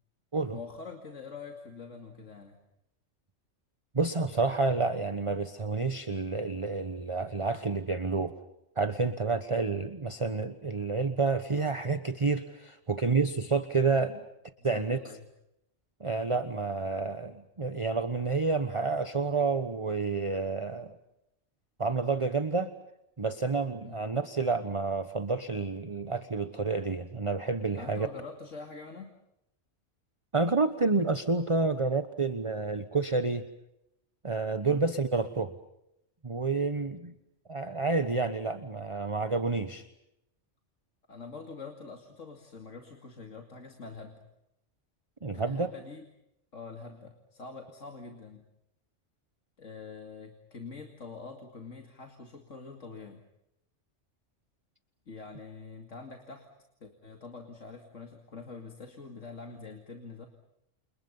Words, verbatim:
قولوا. مؤخرا كده ايه رأيك في بلبن وكده يعني؟ بص انا بصراحه لا يعني ما بيستهونيش ال- ال- ال- العك اللي بيعملوه. عارف انت بقى تلاقي ال- مثلا العلبه فيها حاجات كتير وكميه صوصات كده تبدع النت. بالظبط. آه لا ما يعني رغم ان هي محققه شهره و- وعامله ضجه جامده، بس انا عن نفسي لا ما افضلش الاكل بالطريقه دي. انا بحب طب انت ما الحاجه. جربتش اي حاجة منها؟ انا جربت الاشروطه، جربت ال- الكشري. آه، دول بس اللي جربتهم وعادي يعني، لا ما, ما عجبونيش. انا برضو جربت القشطوطة بس ما جربتش الكشري، جربت حاجة اسمها الهبة. الهبدة. الهبة دي، اه الهبة صعبة صعبة جدا. آه كمية طبقات وكمية حشو سكر غير طبيعي. يعني انت عندك تحت آه، طبقة مش عارف كنافة كنافة بالبيستاشيو، البتاع اللي عامل زي التبن ده.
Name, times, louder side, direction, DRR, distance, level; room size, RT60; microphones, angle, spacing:
voice 1, 0.5-2.6 14.6-15.2 23.8-24.0 27.7-29.1 34.6-34.8 41.1-44.3 45.3-46.0 46.5-48.4 49.6-53.2 55.1-56.5 56.8-60.3, left 4 dB, 75° left, 4 dB, 2.8 m, -45 dB
voice 2, 3.9-8.3 8.8-14.2 14.6-15.0 16.0-20.9 21.8-22.7 23.2-28.1 30.3-33.5 34.2-35.5 36.2-37.1 37.5-39.8 45.2-45.7, right 4 dB, 25° right, 10 dB, 1.2 m, -29 dB
29.5 x 28.5 x 5.5 m, 0.82 s
omnidirectional pair, 1.3 m